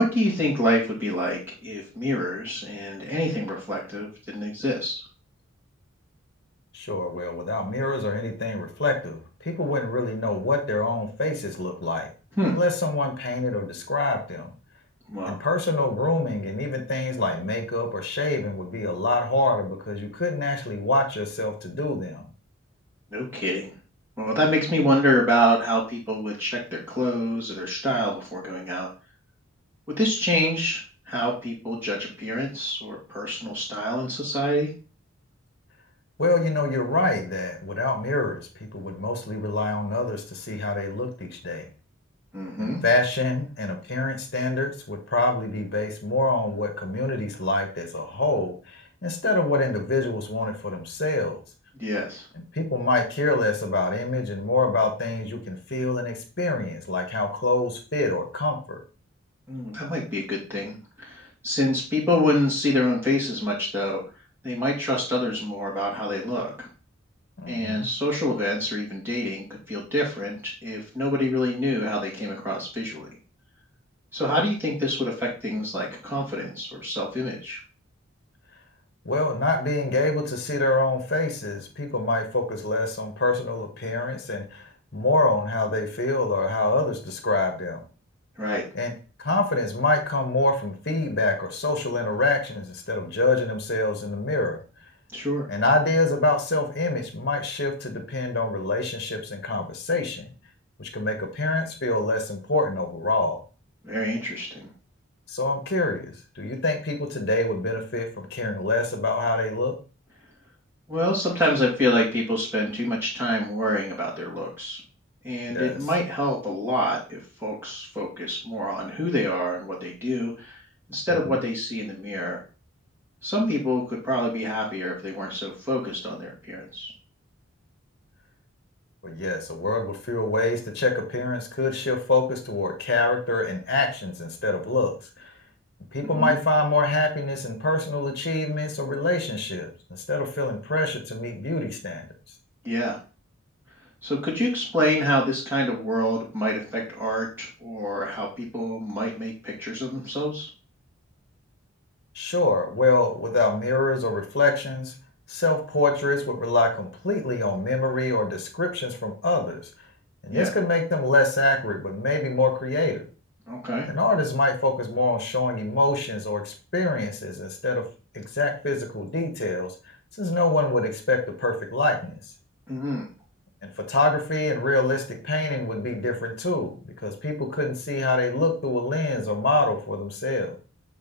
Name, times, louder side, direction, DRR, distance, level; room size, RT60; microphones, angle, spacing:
voice 1, 0.0-5.0 12.4-12.6 15.1-15.4 23.1-23.7 24.2-28.9 29.9-34.7 42.3-42.8 51.8-52.3 59.5-64.0 64.4-66.7 67.5-73.1 74.1-77.6 88.4-88.6 95.1-95.5 103.8-104.7 110.9-114.8 115.2-120.6 120.9-122.4 123.2-126.9 136.0-136.4 142.6-143.0 144.0-150.5 160.3-160.5 163.5-163.9 172.7-173.0, equal, 10° right, -4 dB, 2.7 m, -26 dB
voice 2, 6.7-12.1 12.5-14.5 15.3-22.2 36.2-38.4 38.7-41.7 42.6-51.4 52.3-58.8 67.4-67.9 79.0-87.8 88.7-88.9 89.2-94.6 95.5-100.3 100.8-103.4 105.3-109.7 115.5-115.8 129.0-134.9 135.2-135.3 135.9-142.0 152.1-154.9 155.3-159.7 160.2-163.0 163.8-167.8 168.1-169.7 170.2-172.2 173.6-180.5, left 2 dB, 55° left, 5 dB, 1.7 m, -25 dB
8.2 x 3.9 x 4.1 m, 0.35 s
head